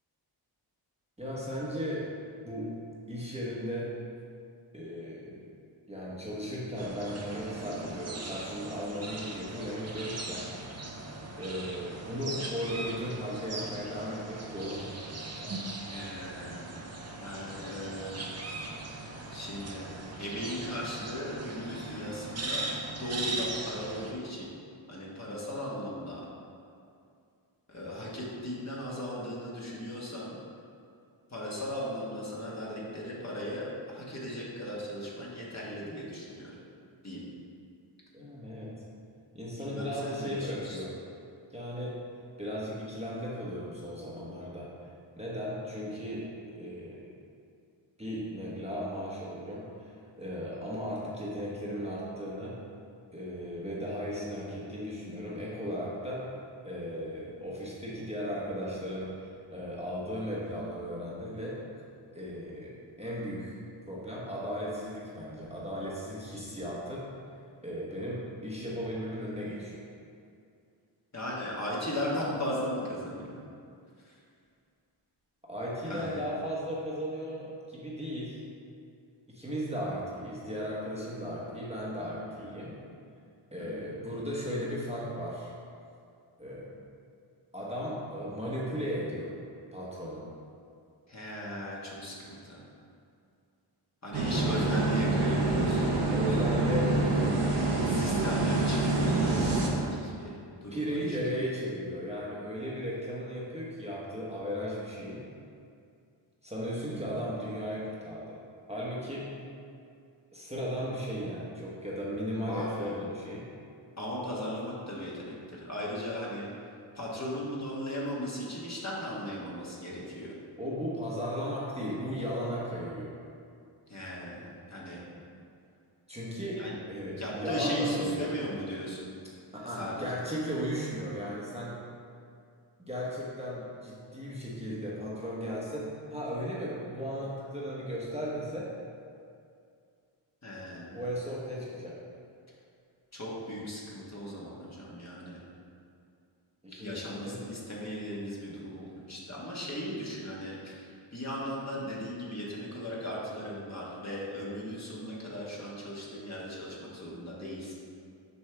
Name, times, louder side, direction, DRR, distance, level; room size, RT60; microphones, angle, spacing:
voice 1, 1.2-2.1 2.4-2.7 3.1-4.0 4.7-5.4 5.9-10.5 11.4-14.9 15.4-15.6 38.1-38.8 39.3-41.0 41.5-42.0 42.4-44.7 45.2-47.1 48.0-52.6 53.1-56.4 56.6-61.6 62.1-63.6 63.9-67.1 67.6-69.8 75.4-78.4 79.3-82.7 83.5-85.5 86.4-86.7 87.5-89.4 89.7-90.3 96.1-98.2 100.7-105.2 106.4-108.4 108.7-109.3 110.3-113.5 120.6-123.1 126.1-128.3 129.5-131.8 132.8-138.7 140.9-142.0 146.6-147.4, equal, 15° right, -6 dB, 1.2 m, -36 dB
sound 1, 6.8-24.1, right 2 dB, 30° right, 0.7 m, -39 dB
voice 2, 15.8-16.9 17.2-18.2 18.8-19.9 20.2-24.6 24.9-26.2 27.7-30.4 31.3-36.5 37.0-37.2 39.6-40.8 71.1-73.4 74.0-74.2 75.8-76.3 82.5-82.7 83.6-83.9 91.1-92.6 94.0-95.9 97.9-100.3 100.6-101.4 106.9-107.3 112.5-112.9 114.0-116.5 116.9-120.4 123.9-125.0 126.6-126.7 127.2-129.1 129.6-130.1 140.4-141.0 143.1-145.4 146.8-157.7, equal, 35° left, -5 dB, 1.5 m, -37 dB
sound 2, 94.1-99.7, right 2 dB, 55° right, 1.1 m, -26 dB
6.9 x 5.4 x 3.4 m, 2.4 s
wide cardioid pair, 80°, 49 cm